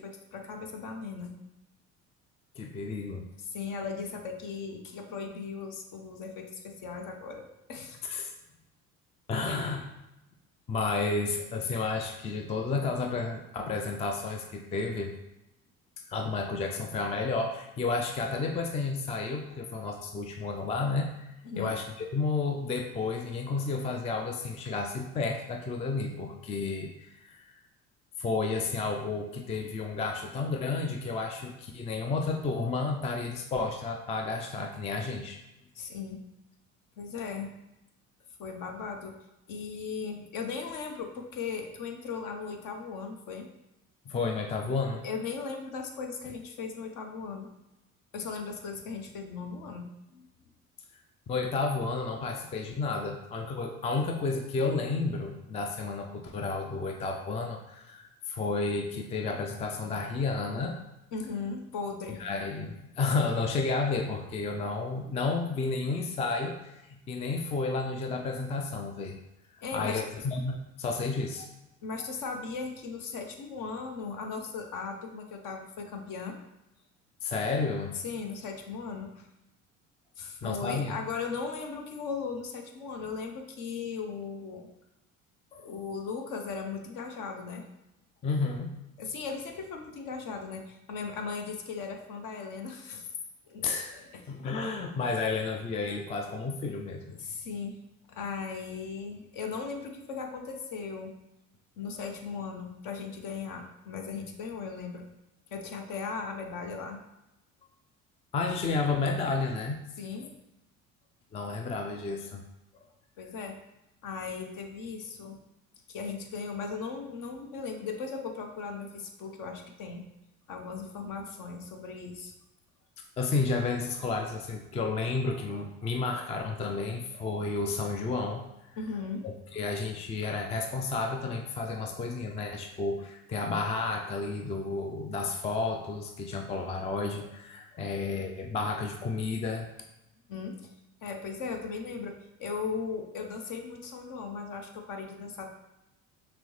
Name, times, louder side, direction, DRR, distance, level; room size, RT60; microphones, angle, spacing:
voice 1, 0.0-1.3 3.4-7.4 7.7-8.0 9.4-9.8 21.4-21.7 35.7-36.2 37.0-37.5 38.4-39.1 39.5-43.5 45.0-47.5 48.1-50.2 61.1-62.2 69.6-70.0 71.8-76.4 77.9-79.3 80.2-84.7 85.6-87.6 89.0-93.1 93.5-93.7 94.1-94.2 97.2-97.8 98.1-101.1 101.8-105.0 105.5-107.0 110.0-110.3 113.2-113.6 114.0-115.4 115.9-120.0 120.5-122.3 128.8-129.2 140.3-140.5 141.0-142.1 142.4-145.5, left 5 dB, 50° left, 4 dB, 0.8 m, -37 dB
voice 2, 2.6-3.2 8.0-8.3 9.3-9.8 10.7-15.1 16.1-27.5 28.2-35.4 44.1-45.0 51.3-60.8 62.2-69.2 69.5-71.5 77.2-77.9 80.4-81.0 85.5-85.7 88.2-88.7 93.6-94.0 94.3-97.2 108.3-109.8 111.3-112.4 123.2-128.8 129.2-139.7, left 3 dB, 15° left, 3 dB, 0.3 m, -31 dB
6.0 x 2.1 x 3.1 m, 0.90 s
hypercardioid pair, 60°, 41 cm